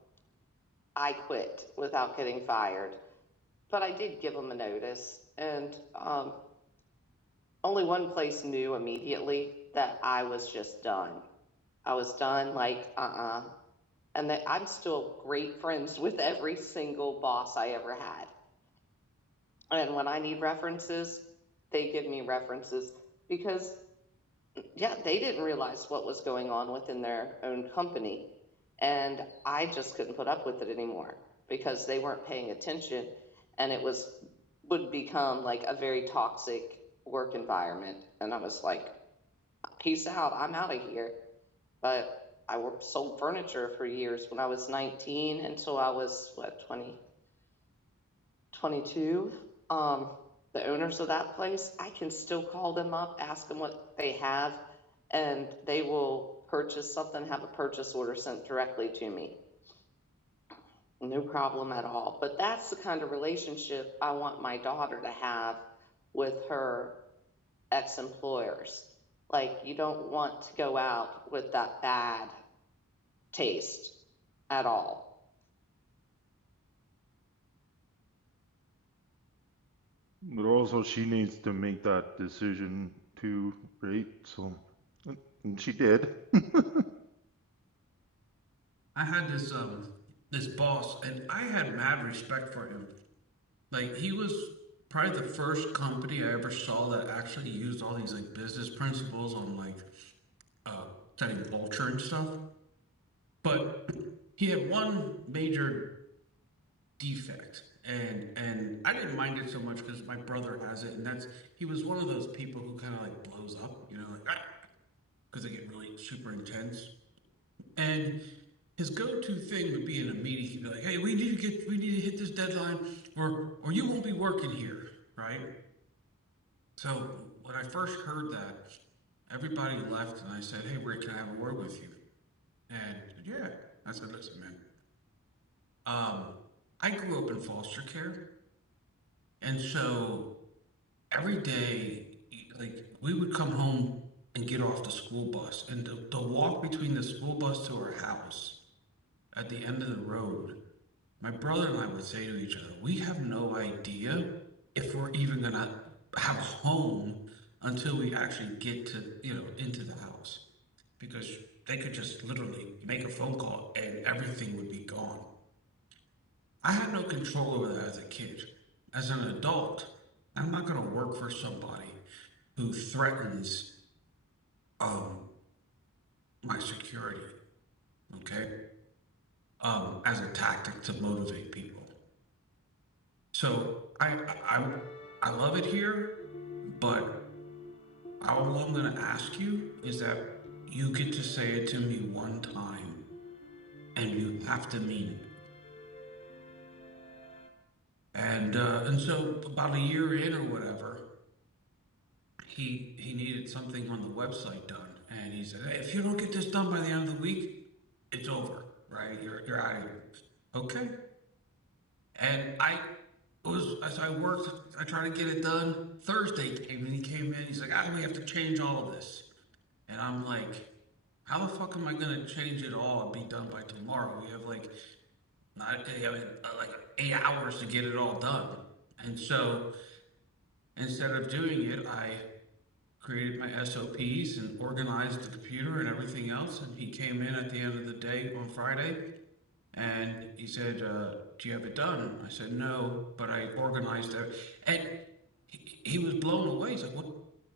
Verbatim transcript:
I quit without getting fired. But I did give them a notice, and um, only one place knew immediately that I was just done. I was done, like, uh-uh. And that I'm still great friends with every single boss I ever had. And when I need references, they give me references because, yeah, they didn't realize what was going on within their own company. And I just couldn't put up with it anymore because they weren't paying attention, and it was would become like a very toxic work environment. And I was like, peace out, I'm out of here. But I worked, sold furniture for years when I was nineteen until I was, what, twenty, twenty-two. Um, the owners of that place, I can still call them up, ask them what they have, and they will purchase something, have a purchase order sent directly to me. No problem at all. But that's the kind of relationship I want my daughter to have with her ex-employers. Like, you don't want to go out with that bad taste at all. But also she needs to make that decision too, right? So, and she did. I had this um this boss, and I had mad respect for him. Like, he was probably the first company I ever saw that actually used all these like business principles on like uh setting culture and stuff. But he had one major defect, and and I didn't mind it so much because my brother has it, and that's he was one of those people who kind of like blows up, you know, like because they get really super intense. And his go-to thing would be in a meeting, he'd be like, "Hey, we need to get, we need to hit this deadline, or or you won't be working here," right? So when I first heard that, everybody left, and I said, "Hey, Rick, can I have a word with you?" And he said, "Yeah." I said, "Listen, man, um, I grew up in foster care, and so every day, like, we would come home and get off the school bus, and the, the walk between the school bus to our house at the end of the road, my brother and I would say to each other, we have no idea if we're even gonna have a home until we actually get to, you know, into the house, because they could just literally make a phone call and everything would be gone." I had no control over that as a kid. As an adult, I'm not gonna work for somebody who threatens um, my security, okay? Um, as a tactic to motivate people. So I, I, I, I love it here, but all I'm gonna ask you is that you get to say it to me one time, and you have to mean it. And uh, and so about a year in or whatever, he he needed something on the website done, and he said, "Hey, if you don't get this done by the end of the week, it's over, right? You're you're out of here." Okay. And I was as I worked, I tried to get it done. Thursday came, and he came in. He's like, "Ah, we have to change all of this," and I'm like, "How the fuck am I gonna change it all and be done by tomorrow? We have like." Not I mean, like eight hours to get it all done. And so instead of doing it, I created my S O Ps and organized the computer and everything else. And he came in at the end of the day on Friday, and he said, uh, "Do you have it done?" I said, "No, but I organized it." And he, he was blown away. He's like, "What?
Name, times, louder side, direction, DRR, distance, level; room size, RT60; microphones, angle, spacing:
voice 1, 1.0-1.5 1.8-2.9 3.7-6.3 7.6-11.2 11.8-13.5 14.1-18.3 19.7-21.2 21.7-22.9 23.3-23.7 24.6-28.2 28.8-31.1 31.5-33.1 33.6-34.1 34.6-36.6 37.1-37.9 38.2-38.8 39.8-41.1 41.8-42.1 42.5-46.9 48.5-49.4 49.7-50.1 50.5-54.6 55.1-56.2 56.5-59.3 60.5-60.6 61.0-65.6 66.1-66.9 67.7-68.8 69.3-72.4 73.3-73.8 74.5-75.0, left 1 dB, 10° left, 5 dB, 3.2 m, -34 dB
voice 2, 80.2-82.9 83.2-83.5 83.8-84.6 85.0-85.2 85.4-86.8, right 3 dB, 60° right, 10 dB, 1.1 m, -29 dB
voice 3, 89.0-89.9 90.3-92.9 93.7-94.5 94.9-100.1 100.6-100.9 101.2-102.3 103.4-103.6 104.4-105.8 107.0-114.4 115.3-116.9 117.8-118.3 118.8-123.4 123.6-124.9 125.2-125.5 126.8-128.8 129.3-131.9 132.7-133.5 133.8-134.6 135.9-136.3 136.8-138.2 139.4-140.3 141.1-142.0 142.3-142.7 143.0-143.9 144.3-148.5 149.3-150.5 151.2-154.3 154.7-155.7 156.1-157.2 157.6-160.4 161.0-161.4 161.7-165.2 166.6-168.5 168.9-169.9 170.4-172.3 172.6-173.6 174.8-175.2 176.4-177.2 178.1-178.5 179.6-181.9 183.3-183.7 184.0-184.7 185.2-186.1 186.6-187.1 188.2-190.2 190.7-193.0 194.0-195.2 198.1-201.0 202.5-207.5 208.1-208.6 208.9-210.0 210.5-210.9 212.1-212.8 213.4-215.8 216.0-219.2 219.9-220.6 221.3-224.9 225.6-228.6 229.0-230.0 230.8-232.2 233.0-239.0 239.7-244.9 245.7-247.0, right 2 dB, 80° right, 6 dB, 6.4 m, -34 dB
sound 1, 184.3-197.5, left 2 dB, 30° left, 4.6 m, -47 dB
28.5 x 18.0 x 9.7 m, 0.77 s
head